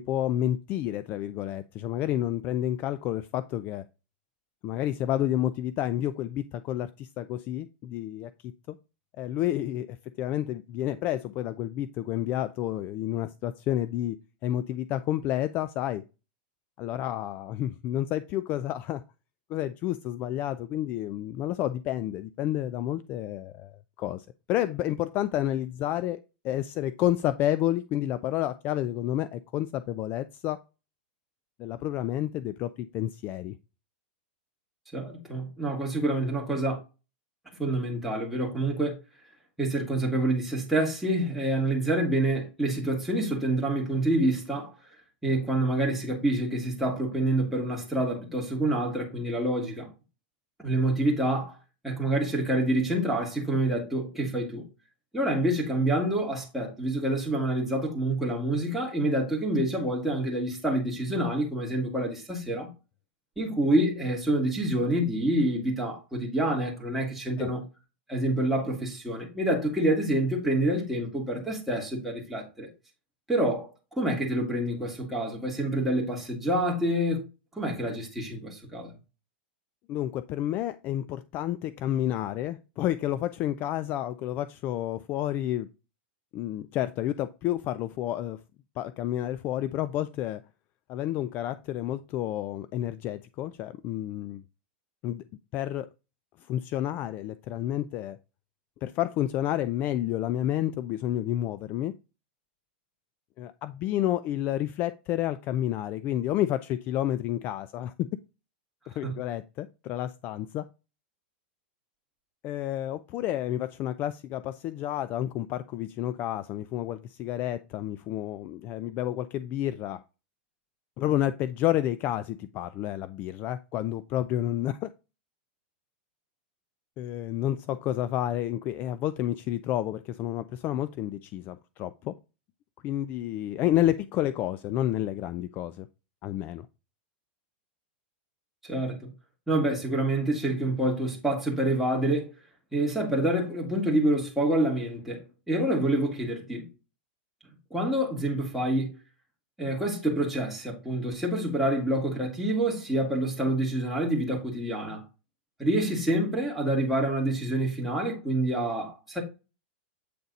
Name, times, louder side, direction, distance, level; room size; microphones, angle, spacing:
voice 1, 0.0-3.8 4.6-8.8 9.2-16.0 16.8-19.0 19.5-23.7 24.0-26.2 26.4-30.6 31.6-33.5 67.4-67.5 79.9-85.7 86.3-88.4 88.8-90.4 90.9-94.4 95.0-95.3 95.5-95.9 96.5-98.2 98.8-101.9 103.4-108.1 108.9-110.7 112.4-120.0 121.0-124.9 127.0-132.2 132.8-135.9 136.2-136.7, left 12 dB, 35° left, 0.3 m, -30 dB
voice 2, 34.9-36.8 37.6-38.9 39.6-44.7 45.2-49.9 50.6-51.6 51.8-54.7 55.1-62.7 63.4-67.6 68.1-72.7 73.3-73.7 74.0-77.2 77.5-78.9 109.0-109.1 138.6-139.1 139.5-142.3 142.7-146.7 147.7-148.9 149.6-155.0 155.6-159.2, right 1 dB, 5° right, 2.2 m, -27 dB
8.4 x 3.9 x 4.0 m
supercardioid pair, 150°, 6 cm